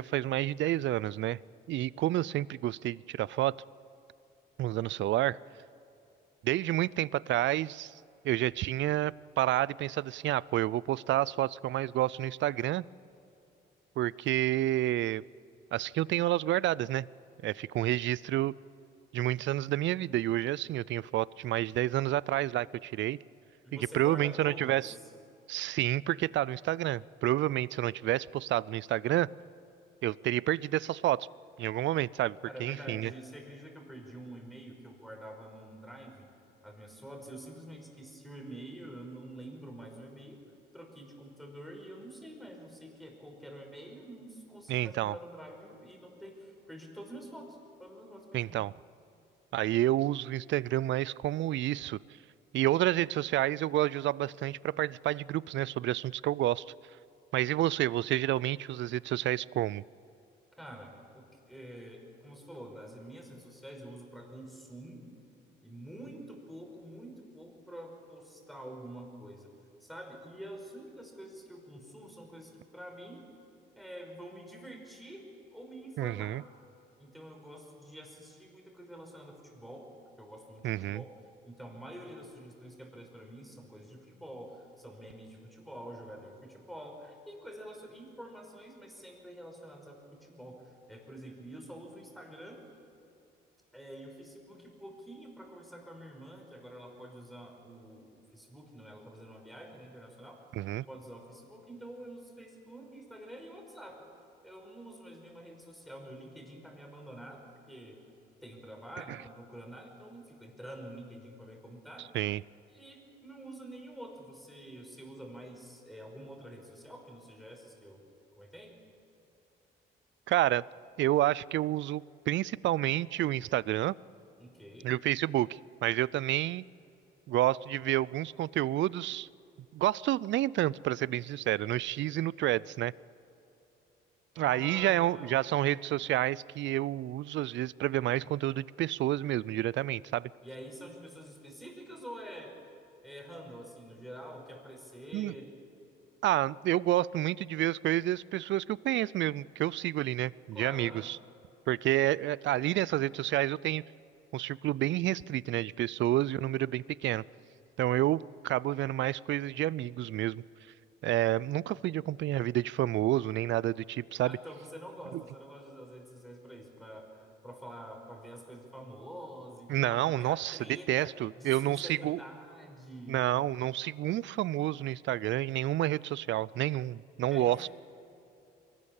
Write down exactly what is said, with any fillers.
faz mais de dez anos, né? E como eu sempre gostei de tirar foto usando o celular, desde muito tempo atrás eu já tinha parado e pensado assim, ah, pô, eu vou postar as fotos que eu mais gosto no Instagram, porque assim eu tenho elas guardadas, né? É, fica um registro de muitos anos da minha vida. E hoje é assim, eu tenho foto de mais de dez anos atrás lá que eu tirei. E que Você provavelmente guarda se eu não tivesse. todas. Sim, porque tá no Instagram. Provavelmente se eu não tivesse postado no Instagram, eu teria perdido essas fotos em algum momento, sabe? Cara, é Porque, enfim, né? verdade. Você acredita que eu perdi um e-mail que eu guardava num drive, as minhas fotos? Eu simplesmente esqueci o e-mail, eu não lembro mais o e-mail, troquei de computador e eu não sei mais, não sei que, qual que era o e-mail, não consigo mais entrar Então, no drive e não ter. Perdi todas as minhas fotos. Todas, basicamente. então. Aí eu uso o Instagram mais como isso. E outras redes sociais eu gosto de usar bastante para participar de grupos, né? Sobre assuntos que eu gosto. Mas e você? Você geralmente usa as redes sociais como? Cara, o que- é, como você falou, das minhas redes sociais eu uso para consumo e muito pouco, muito pouco para postar alguma coisa, sabe? E as únicas coisas que eu consumo são coisas que para mim é, vão me divertir ou me Uhum, informar. Então eu gosto de assistir muita coisa relacionada a futebol, porque eu gosto muito de uhum. futebol. Então a maioria das sugestões que aparecem para mim são coisas de futebol, são memes de futebol, jogador de futebol e coisas relacion... informações, mas sempre relacionadas a futebol. É, por exemplo, e eu só uso o Instagram é, e o Facebook pouquinho para conversar com a minha irmã, que agora ela pode usar o, o Facebook, não, ela está fazendo uma viagem, né, internacional, Uhum. pode usar o Facebook, então eu uso o Facebook, Instagram e o WhatsApp. Eu não uso mais nenhuma rede social, meu LinkedIn está meio abandonado, porque tenho trabalho, não estou procurando nada, então não fico entrando no LinkedIn para ver como tá. Sim. E não uso nenhum outro. Você, você usa mais é, alguma outra rede social que não seja essas que eu comentei? Cara, eu acho que eu uso principalmente o Instagram Ok. e o Facebook. Mas eu também gosto de ver alguns conteúdos. Gosto nem tanto, pra ser bem sincero, no X e no Threads, né? Aí já, é um- já são Ah, redes sociais que eu uso às vezes pra ver mais conteúdo de pessoas mesmo, diretamente, sabe? e aí são de pessoas específicas ou é, é random, assim, no geral, o que Hum, aparecer? Ah, eu gosto muito de ver as coisas das pessoas que eu conheço mesmo, que eu sigo ali, né? De Claro. amigos. Porque é, é, ali nessas redes sociais eu tenho um círculo bem restrito, né? De pessoas e o número é bem pequeno. Então eu acabo vendo mais coisas de amigos mesmo. É, nunca fui de acompanhar a vida de famoso, nem nada do tipo, Ah, sabe? então você não gosta, você não gosta de usar as redes sociais pra isso, pra, pra falar, pra ver as coisas do famoso e tal, Não, acompanhar nossa, treta detesto. de Eu não sigo. celebridade. Não, não sigo um famoso no Instagram e nenhuma rede social. Nenhum. Não gosto. É,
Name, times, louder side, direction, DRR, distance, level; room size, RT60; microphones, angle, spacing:
voice 1, 0.0-1.4 1.7-3.5 4.6-5.4 6.4-7.9 8.2-12.8 14.0-15.2 15.7-17.1 17.4-18.5 19.1-23.2 23.9-24.9 25.5-29.3 30.0-31.3 31.6-33.1 44.7-45.1 48.3-48.7 49.5-52.0 52.5-56.6 57.3-59.8 76.0-76.4 80.6-81.0 100.6-100.8 112.1-112.4 120.3-120.7 121.0-124.0 124.8-126.6 127.3-129.3 129.7-132.9 134.4-140.3 145.1-145.3 146.2-151.2 151.7-153.8 154.3-157.2 157.8-160.4 161.0-164.4 165.1-165.2 169.7-170.6 170.9-172.2 173.1-177.7, right 14 dB, 70° right, 23 dB, 0.4 m, -29 dB
voice 2, 23.6-25.1 32.4-36.3 36.6-40.4 40.7-48.7 60.6-65.1 65.6-69.5 69.8-73.3 73.8-76.4 77.0-79.9 80.2-81.1 81.4-92.6 93.7-100.4 100.7-104.1 104.4-108.0 108.4-112.1 112.7-118.0 118.4-118.7 124.4-124.9 134.3-135.4 140.4-142.6 143.0-145.5 150.5-151.1 164.2-173.2 177.3-177.7, right 1 dB, ahead, 1 dB, 5.6 m, -47 dB
23.0 x 19.0 x 7.2 m, 2.8 s
cardioid pair, 90°, 20 cm